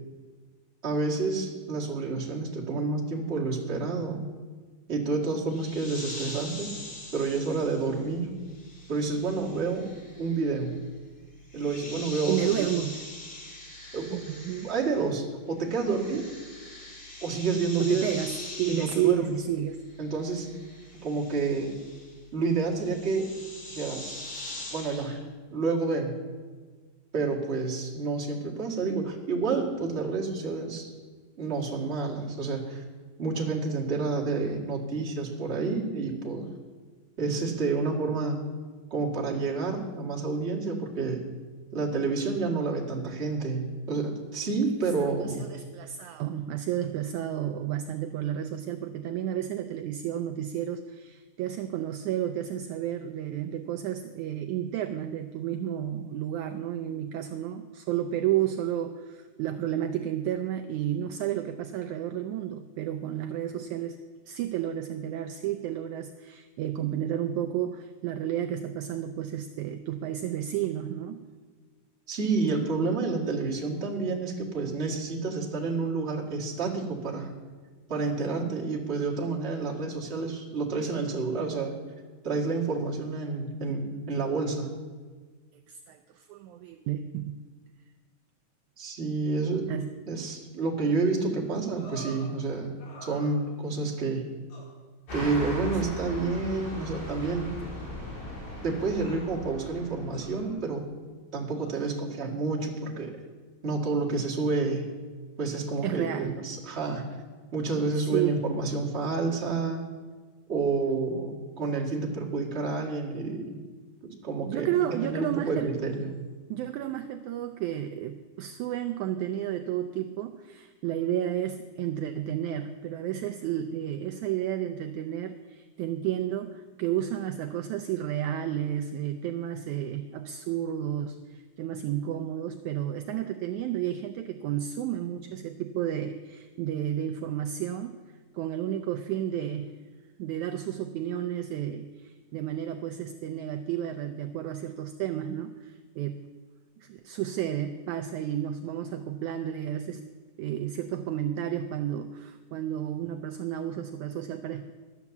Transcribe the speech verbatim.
A veces las obligaciones te toman más tiempo de lo esperado y tú de todas formas quieres desestresarte, pero ya es hora de dormir. Pero dices, bueno, veo un video. Y luego dices, bueno, veo otro. Hay de dos, o te quedas dormido o sigues viendo videos y no te duermes. Entonces, como que lo ideal sería que ya, bueno, no, luego ven. Pero pues no siempre pasa. Digo, igual pues las redes sociales no son malas. O sea, mucha gente se entera de noticias por ahí y pues es este, una forma como para llegar a más audiencia, porque la televisión ya no la ve tanta gente. O sea, sí, pero... Ha sido desplazado, ha sido desplazado bastante por la red social, porque también a veces la televisión, noticieros, te hacen conocer o te hacen saber de, de cosas eh, internas de tu mismo lugar, ¿no? En mi caso, ¿no? Solo Perú, solo la problemática interna, y no sabe lo que pasa alrededor del mundo, pero con las redes sociales sí te logras enterar, sí te logras eh, compenetrar un poco la realidad que está pasando, pues, este, tus países vecinos, ¿no? Sí, y el problema de la televisión también es que pues necesitas estar en un lugar estático para, para enterarte, y pues de otra manera en las redes sociales lo traes en el celular, o sea, traes la información en, en, en la bolsa. Exacto, full movible. Sí, eso es lo que yo he visto que pasa, pues sí, o sea, son cosas que, que digo, bueno, está bien, o sea, también te puede servir como para buscar información, pero tampoco te debes confiar mucho, porque no todo lo que se sube pues es como es que real. Pues, ajá, muchas veces suben sí. información falsa o con el fin de perjudicar a alguien, y pues como que yo creo, yo creo más que, yo creo más que todo que suben contenido de todo tipo. La idea es entretener, pero a veces eh, esa idea de entretener, te entiendo que usan hasta cosas irreales, eh, temas eh, absurdos, temas incómodos, pero están entreteniendo, y hay gente que consume mucho ese tipo de, de, de información con el único fin de, de dar sus opiniones de, de manera pues este, negativa de acuerdo a ciertos temas, ¿no? Eh, sucede, pasa, y nos vamos acoplando, y a veces eh, ciertos comentarios cuando, cuando una persona usa su red social para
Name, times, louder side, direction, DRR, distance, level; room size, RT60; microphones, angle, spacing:
voice 1, 0.8-4.2 4.9-6.7 7.1-8.3 8.9-9.9 10.2-10.7 11.5-12.4 12.8-12.9 13.9-14.2 14.6-16.3 17.2-18.1 18.7-19.4 20.0-20.5 21.0-21.8 22.3-23.3 23.7-24.3 24.7-25.2 25.5-26.2 27.1-30.9 31.4-32.8 33.2-36.5 37.2-38.4 38.9-41.3 41.7-45.5 72.1-77.3 77.9-81.8 82.2-84.7 88.8-89.7 90.1-92.7 93.0-94.3 95.1-97.5 98.6-100.9 101.3-103.1 103.6-104.9 105.4-107.0 107.5-109.8 110.5-113.6 114.0-114.7 115.0-116.2, right 4 dB, 25° right, -3 dB, 1.7 m, -29 dB
sound 1, 5.5-15.2 15.5-25.2, left 2 dB, 30° left, 1.9 m, -43 dB
voice 2, 12.3-13.0 14.1-14.7 17.8-19.8 45.0-64.0 64.3-71.2 85.7-87.4 89.7-89.9 105.8-106.4 107.7-108.4 114.4-115.9 116.5-138.0 138.3-139.8 140.2-146.3 146.8-150.0 150.4-154.7, right 11 dB, 80° right, 6 dB, 1.7 m, -32 dB
sound 2, 91.8-92.3 92.8-93.8 94.5-94.7 95.8-95.9 97.2-98.1 99.0-99.3 100.1-100.6 101.6-101.7, left 1 dB, 80° left, 4.1 m, -48 dB
sound 3, 95.1-100.5, left 1 dB, 55° left, 6.4 m, -38 dB
12.0 x 9.8 x 7.1 m, 1.4 s
omnidirectional pair, 3.9 m